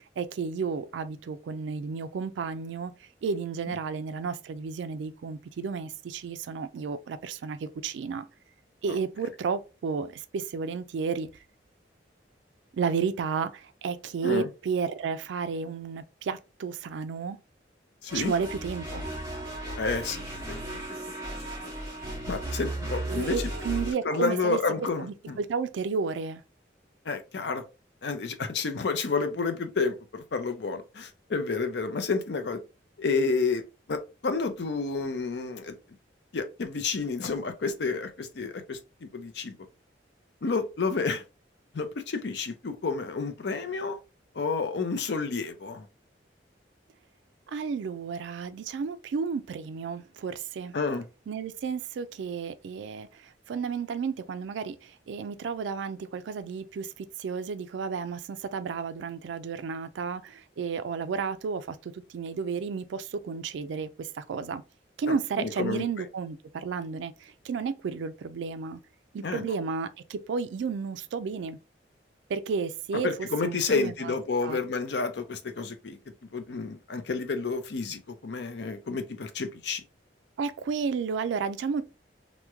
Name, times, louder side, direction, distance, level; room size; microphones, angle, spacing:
voice 1, 0.2-8.3 8.8-11.3 12.7-17.4 18.1-19.0 23.1-24.6 25.0-26.4 47.5-50.7 51.3-64.6 65.0-68.8 69.1-71.6 72.3-73.1 73.4-74.1 74.4-74.6 80.4-81.8, right 5 dB, 90° right, 0.3 m, -32 dB
voice 2, 18.0-18.3 19.8-20.6 21.6-21.7 22.3-23.4 24.0-25.4 27.0-27.6 28.0-32.6 33.0-33.6 33.9-35.8 36.3-39.6 40.4-41.2 41.7-44.0 44.3-45.9 50.7-51.1 65.1-65.8 69.2-69.5 72.9-76.0 76.3-79.8, left 4 dB, 70° left, 0.5 m, -30 dB
sound 1, 18.1-23.9, right 1 dB, 20° right, 1.2 m, -35 dB
3.0 x 2.1 x 3.4 m
head